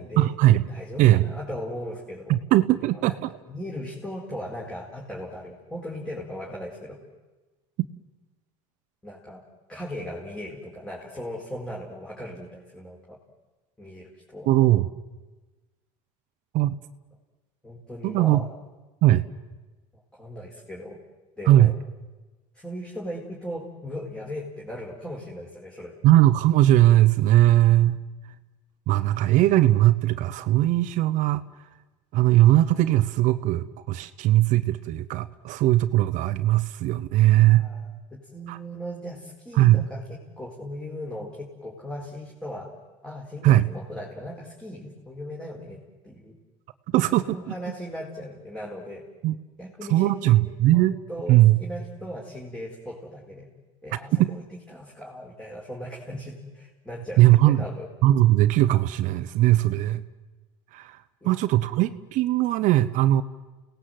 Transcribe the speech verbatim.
あ、はい。大丈夫かええ。なとは思うんですけど、まあ、見える人とはなんか会ったことある。本当に似てるのかわからないですけど、なんか影が見えるとか、なんかそ、そんなのがわかるみたいですよ。なんか見える人は。なるほど。あ、本当にまあの、あ、はい。わかんないですけど、ではい。も、そういう人が行くと、うわ、やべえってなるのかもしれないですよね、それ。なるのかもしれないですね。まあなんか映画にもなってるから、その印象が、あの世の中的にはすごくこう染みついてるというか、そういうところがありますよね。あー普通の、じゃあスキーとはい。か結構そういうの結構詳しい人は、ああ、新はい。幹線のことだけど、なんかスキー有名だよねっていう、そう話になっちゃうんで、なので、逆にし、そうなっちゃうんです本ね。当好きうん。な人は心霊スポットだけで、え、あそこ行ってきたんすかみたいな、そんな感じになっちゃうんでね、すよね、満多分。満足できるかもしれないですね、それで。まあちょっとトレッキングはね、あの、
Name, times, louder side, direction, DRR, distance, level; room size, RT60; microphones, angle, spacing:
voice 1, 0.2-0.7 1.0-1.2 2.3-3.4 14.5-14.9 16.5-16.7 18.0-18.4 19.0-19.2 21.5-21.7 26.0-28.0 28.9-31.4 32.1-37.6 38.5-38.6 39.6-39.8 43.4-43.6 46.9-47.4 49.2-49.3 49.9-51.0 51.3-51.6 54.1-54.3 57.2-57.6 58.0-60.0 60.7-61.0 61.2-63.2, right 15 dB, 60° right, 11 dB, 1.0 m, -19 dB
voice 2, 0.7-2.3 3.0-3.2 3.5-7.0 9.0-9.4 9.7-13.2 13.8-14.5 17.6-18.5 20.2-21.0 21.4-21.7 22.5-26.0 37.3-42.7 43.0-46.3 46.9-49.0 49.6-50.3 50.7-50.8 51.1-53.5 53.8-57.9 61.2-61.3 61.7-61.8, equal, 5° left, -3 dB, 4.5 m, -38 dB
29.5 x 18.5 x 7.9 m, 1.2 s
supercardioid pair, 110°, 14 cm